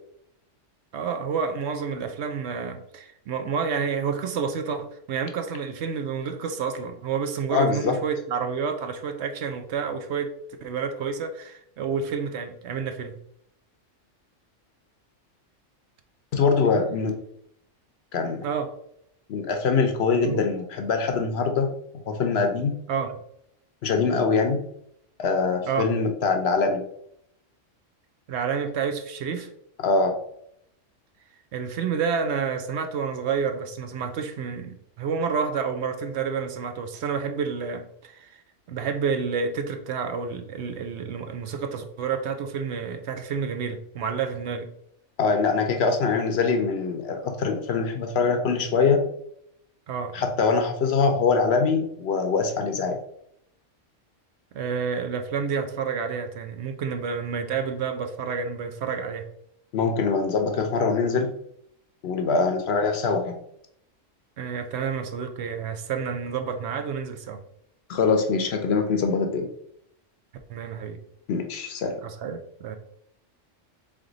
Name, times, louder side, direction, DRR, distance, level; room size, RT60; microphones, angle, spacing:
voice 1, 0.9-10.3 10.6-13.2 18.4-18.7 20.2-20.4 22.9-23.1 25.7-25.9 28.3-29.5 31.5-38.4 38.7-44.7 49.9-50.2 54.5-59.3 64.4-67.4 70.5-71.0 72.0-72.8, right 6 dB, 65° right, 7 dB, 0.8 m, -29 dB
voice 2, 7.5-8.0 16.3-17.1 18.1-18.4 19.3-21.7 22.1-22.8 23.8-24.6 25.2-26.8 29.8-30.1 45.2-49.0 50.1-53.0 59.7-61.3 62.0-63.4 67.9-69.5 71.3-71.9, left 4 dB, 65° left, 6 dB, 0.8 m, -23 dB
3.6 x 3.4 x 3.8 m, 0.72 s
omnidirectional pair, 1.3 m